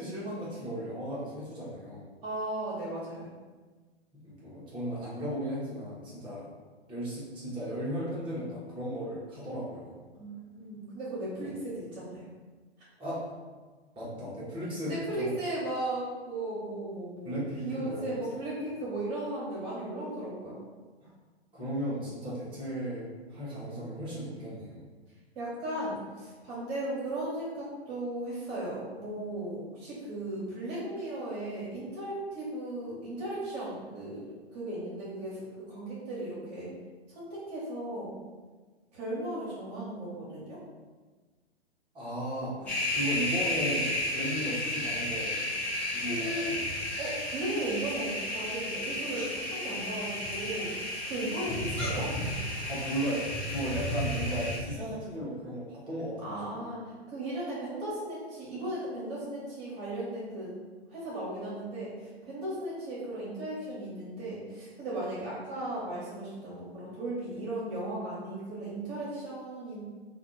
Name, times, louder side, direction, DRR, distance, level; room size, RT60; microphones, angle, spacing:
voice 1, 0.0-2.1 4.2-6.5 6.9-10.0 13.0-13.2 13.9-15.3 17.2-18.2 21.0-21.1 21.5-24.8 41.9-45.4 45.9-46.5 52.7-56.7, equal, 15° right, -8 dB, 1.0 m, -36 dB
voice 2, 2.2-3.3 10.2-12.3 14.9-20.6 25.3-34.2 34.5-36.7 37.1-38.1 38.9-40.6 46.0-46.6 47.0-50.7 51.0-52.1 56.2-60.5 60.9-69.8, right 1 dB, 40° right, -8 dB, 1.2 m, -36 dB
sound 1, 42.7-54.6, left 1 dB, 5° left, 0.3 m, -33 dB
2.7 x 2.4 x 3.9 m, 1.4 s
figure-of-eight pair, 115°, 32 cm